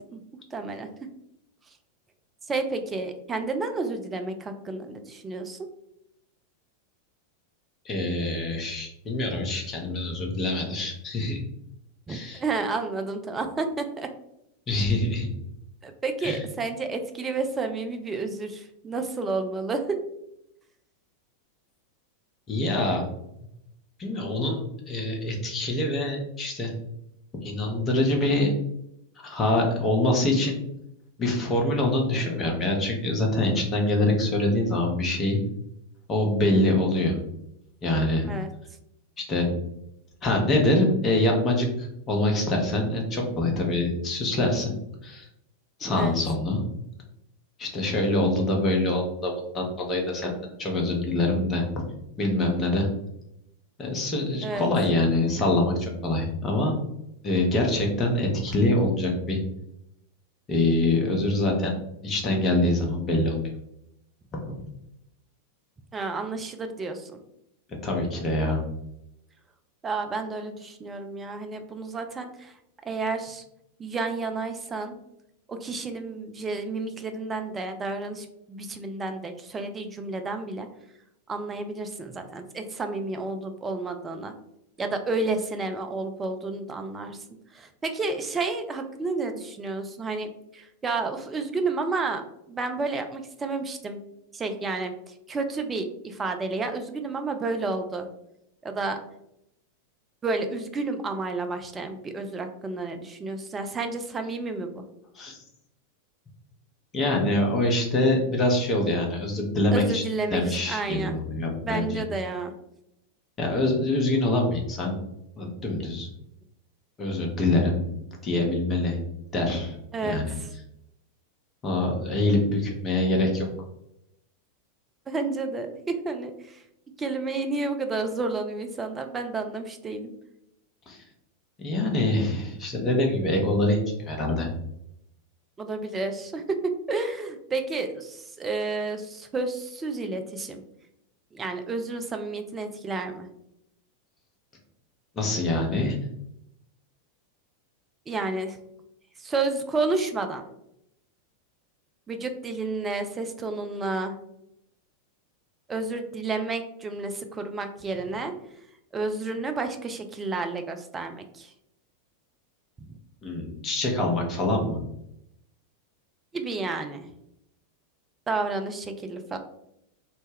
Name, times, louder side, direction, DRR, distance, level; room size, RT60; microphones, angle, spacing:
voice 1, 0.5-0.9 2.5-5.7 12.1-14.1 15.8-20.0 36.5-36.6 38.2-38.5 45.9-46.2 54.4-54.7 65.9-67.2 69.8-72.5 72.8-73.4 73.8-75.0 75.5-80.7 81.3-84.3 84.8-87.2 87.5-94.0 94.3-98.1 98.6-99.0 100.2-104.8 109.7-110.4 110.7-111.1 111.6-112.5 119.9-120.2 125.1-126.6 127.0-130.1 135.6-140.6 141.3-143.3 148.1-148.6 149.2-150.5 152.1-154.1 155.7-158.3 158.9-161.5 162.8-162.9 166.3-167.1 168.3-169.4, right 3 dB, 15° right, 6 dB, 0.3 m, -31 dB
voice 2, 7.8-11.4 12.1-12.4 14.7-15.3 16.2-16.4 22.5-23.1 24.0-24.6 24.9-26.7 27.4-28.5 29.2-30.5 31.2-35.4 36.1-37.1 37.8-38.3 39.3-39.5 40.2-44.7 45.0-45.3 45.8-46.6 47.6-50.3 50.6-51.8 52.2-52.9 53.8-56.7 57.2-59.4 60.5-61.7 62.0-63.4 64.3-64.6 67.8-68.6 105.1-105.4 106.9-110.0 110.3-112.0 113.4-115.0 115.4-116.1 117.0-118.0 118.2-119.0 119.3-119.8 120.0-120.3 121.6-123.5 130.9-131.0 131.6-134.5 145.1-146.0 163.2-164.8, left 2 dB, 25° left, 0 dB, 0.7 m, -25 dB
2.1 x 2.0 x 3.3 m, 0.80 s
figure-of-eight pair, 90°, 0 cm